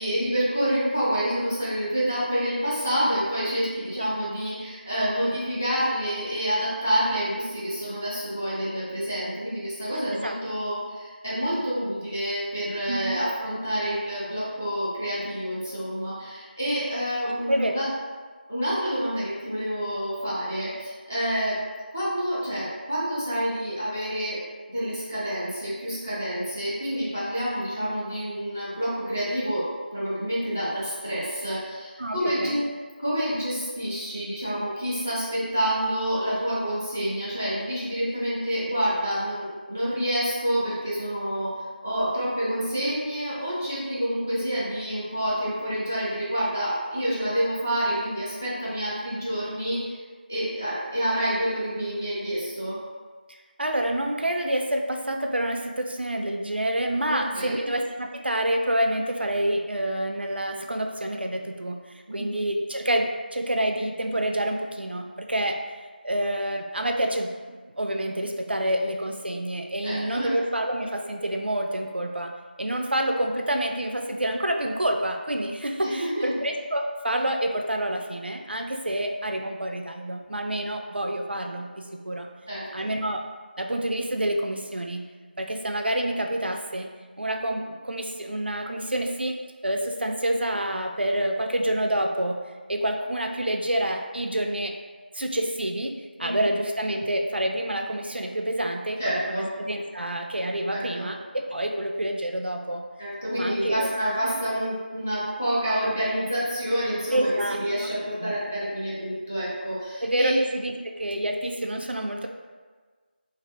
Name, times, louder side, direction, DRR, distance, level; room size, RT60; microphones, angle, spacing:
voice 1, 0.0-17.9 18.5-21.6 21.9-24.4 24.7-29.7 29.9-32.6 33.0-41.5 41.8-50.0 50.3-52.8 57.1-57.6 62.1-62.4 69.8-70.3 75.8-76.3 78.8-78.9 82.5-82.9 96.2-96.5 99.0-99.5 100.7-101.1 103.0-110.3, equal, 15° left, -10 dB, 0.4 m, -28 dB
voice 2, 12.9-13.2 17.5-17.7 32.0-32.6 53.3-61.8 62.1-65.6 66.0-82.3 82.7-83.2 83.6-85.1 85.4-86.9 87.2-89.4 89.6-92.4 92.7-94.7 95.1-95.9 96.2-102.8 103.3-103.9 107.1-107.9 108.2-108.3 110.0-112.3, right 1 dB, 75° right, 3 dB, 0.4 m, -28 dB
3.2 x 2.4 x 2.5 m, 1.4 s
figure-of-eight pair, 175°, 6 cm